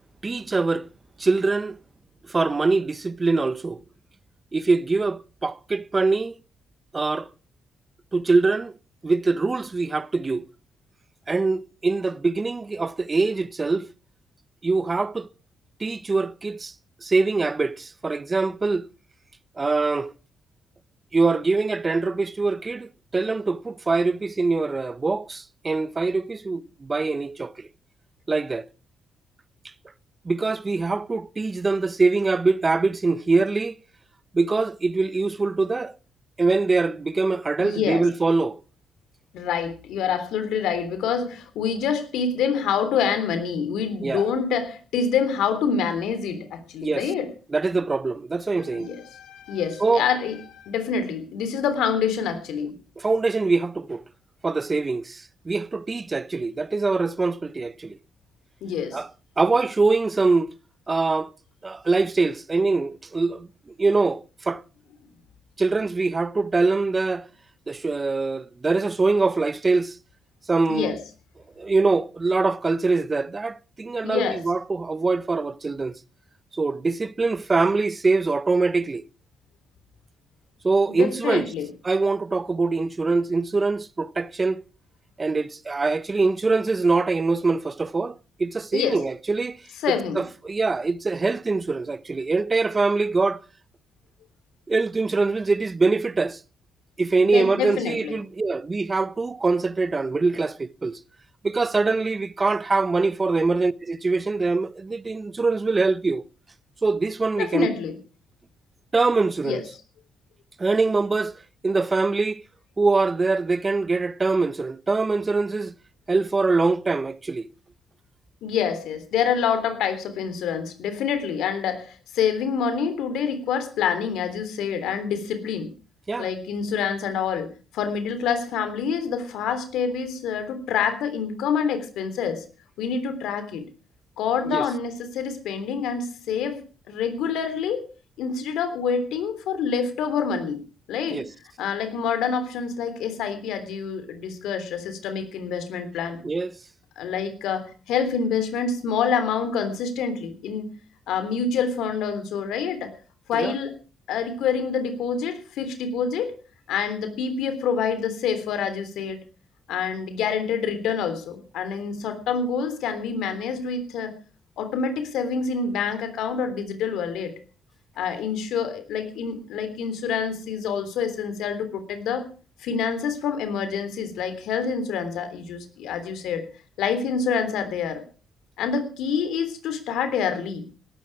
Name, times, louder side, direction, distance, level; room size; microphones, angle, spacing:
voice 1, 0.2-0.9 1.2-1.8 2.3-3.8 4.5-6.4 6.9-7.3 8.1-8.8 9.0-10.4 11.3-13.9 14.6-15.3 15.8-16.7 17.0-18.9 19.6-20.1 21.1-27.7 28.3-28.7 30.2-33.7 34.3-35.9 36.4-38.6 44.0-44.3 46.8-47.1 47.5-48.9 49.8-50.1 53.0-54.0 54.4-58.0 58.9-59.1 59.4-60.5 60.9-61.3 61.6-64.6 65.6-67.3 67.7-70.0 70.5-71.0 71.6-76.0 76.5-79.0 80.6-81.5 81.8-84.6 85.2-89.6 89.9-93.4 94.7-96.4 97.0-101.0 101.4-106.2 106.8-107.7 108.9-109.6 110.6-112.4 112.8-115.7 116.1-117.5 126.1-126.3 134.5-134.6 141.1-141.3 146.2-146.6 153.3-153.5, right 3 dB, 25° right, 0.7 m, -23 dB
voice 2, 37.6-38.0 39.3-47.3 48.7-52.7 58.6-59.0 70.7-71.0 74.0-74.4 80.9-81.7 88.7-89.0 89.8-90.2 97.2-98.1 107.4-107.9 109.4-109.6 118.4-125.7 126.2-132.4 132.8-133.6 134.2-136.6 136.9-137.9 138.2-140.6 140.9-141.2 141.6-146.2 147.0-150.7 151.1-152.9 153.3-153.7 154.1-156.3 156.7-159.2 159.7-164.1 164.6-167.3 168.0-172.2 172.6-176.5 176.8-178.0 178.6-180.6, left 6 dB, 85° left, 3.4 m, -26 dB
17.0 x 13.5 x 4.8 m
cardioid pair, 90°, 0 cm